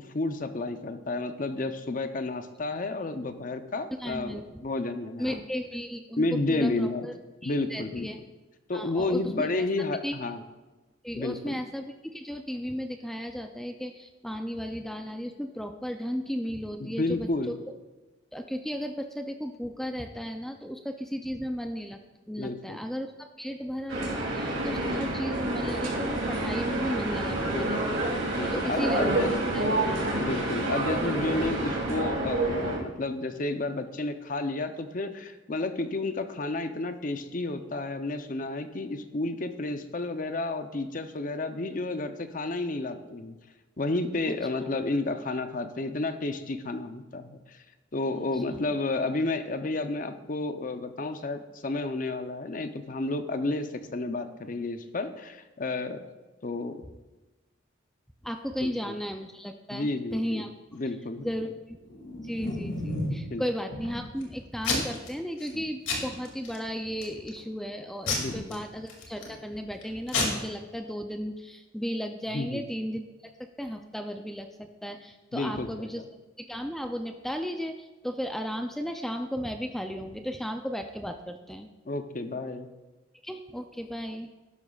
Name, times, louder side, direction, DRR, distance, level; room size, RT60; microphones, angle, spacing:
voice 1, 0.1-5.4 6.2-7.1 7.4-8.1 8.7-10.4 11.1-11.6 16.8-17.6 22.4-22.8 27.5-27.7 28.4-29.9 30.2-43.4 43.8-47.6 47.9-56.0 56.4-56.8 58.6-58.9 59.7-60.5 60.7-61.3 63.3-63.4 68.2-68.6 72.3-72.6 75.3-76.0 81.9-82.7, left 2 dB, 40° left, 8 dB, 0.6 m, -31 dB
voice 2, 4.0-4.4 5.2-7.1 7.4-8.2 8.7-9.7 10.0-10.3 11.0-17.6 18.3-22.0 22.3-27.9 28.5-29.7 48.3-48.6 58.2-60.5 61.2-61.8 62.2-76.1 76.4-81.7 83.2-84.3, equal, ahead, 5 dB, 0.4 m, -35 dB
sound 1, 23.9-32.8, right 2 dB, 90° right, 3.1 m, -28 dB
Packing tape duct tape / Tearing, 61.9-63.2 63.7-64.2 64.6-65.1 65.4-65.6 65.9-66.6 67.0-67.4 68.1-69.3 69.8-69.9 70.1-70.2, left 3 dB, 80° left, 2.5 m, -31 dB
12.0 x 11.5 x 2.4 m, 1.2 s
head